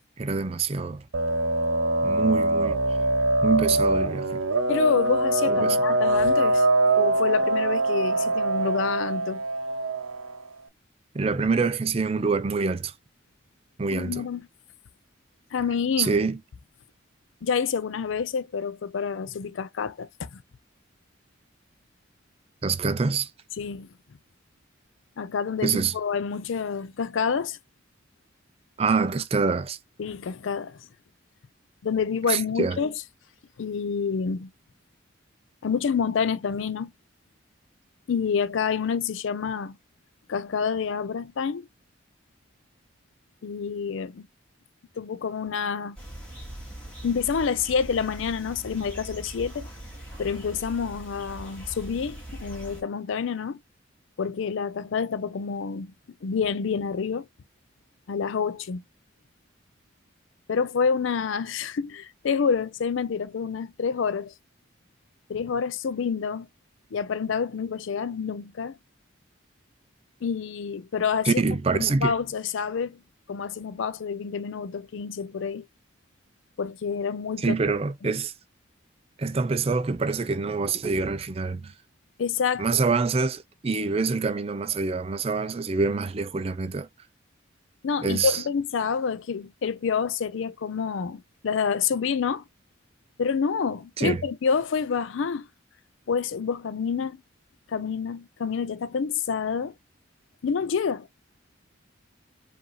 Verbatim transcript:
Era demasiado, muy, muy, muy pesado el viaje, Pero vos hacías muy pesado. caminatas antes, o fue la primera vez que hiciste un Loganto. La primera vez que estuve en un lugar muy alto, muy Ah, alto. mira. A mí Sí, ya hice algunas veces, pero fue para subir cascadas. cascadas, Sí, acá ¿qué donde es eso? vivo hay muchas cascadas. Ah, cascadas, Sí, cascadas. Donde vivo hay ya. muchos y hay muchas montañas también, ¿no? Y acá hay una que se llama Cascada de Abrastain y eh, tuvo como una... Empezamos a las siete de la mañana, ¿no? Salimos de casa a las siete, pero empezamos a subir eh, esta montaña, ¿no? Porque la cascada estaba como bien, bien arriba, a las ocho. Pero fue unas, te juro, sin mentira, fue unas tres horas. Tres horas subiendo y aparentaba que no iba a llegar nunca. Y, pero hacíamos Sí, como parece que, pausa, ¿sabe? Como hacíamos pausa de veinte minutos, quince por ahí, porque era muy sí, pero cansado. es, es tan pesado que parece que no vas a llegar al final. Más Exacto. avanzas y ves el camino más allá, más avanzas y ves más lejos la meta. No, y yo Es, pensaba que el peor sería como la subir, ¿no? Pero no, creo que sí, el peor fue bajar. Pues vos camina, camina, camina, ya está cansado y no llega.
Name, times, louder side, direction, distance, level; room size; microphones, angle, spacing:
voice 1, 0.2-1.0 2.0-2.8 3.4-4.4 5.5-5.8 11.1-12.9 13.8-14.2 16.0-16.4 22.6-23.3 25.6-25.9 28.8-29.8 32.3-32.8 71.3-72.1 77.4-78.3 79.2-81.7 82.6-86.9 88.0-88.4 94.0-94.2, right 4 dB, 30° right, 0.4 m, -25 dB
sound 1, 1.1-10.4, right 2 dB, 80° right, 0.7 m, -23 dB
voice 2, 4.7-6.7 7.0-9.4 13.9-14.5 15.5-16.2 17.4-20.4 23.6-23.9 25.2-27.6 30.0-30.9 31.8-33.0 33.6-34.5 35.6-36.9 38.1-39.8 40.3-41.7 43.4-44.3 45.0-46.0 47.0-49.7 50.2-53.6 54.2-55.9 56.2-57.3 58.1-58.8 60.5-64.3 65.3-66.5 66.9-68.8 70.2-71.4 71.7-73.0 73.3-75.6 76.6-77.6 78.0-78.1 82.2-82.8 87.8-92.4 93.2-95.5 96.1-97.2 97.7-99.7 100.4-101.1, left 6 dB, 70° left, 0.4 m, -28 dB
sound 2, 46.0-52.8, right 1 dB, 5° left, 1.7 m, -41 dB
4.7 x 2.6 x 3.0 m
head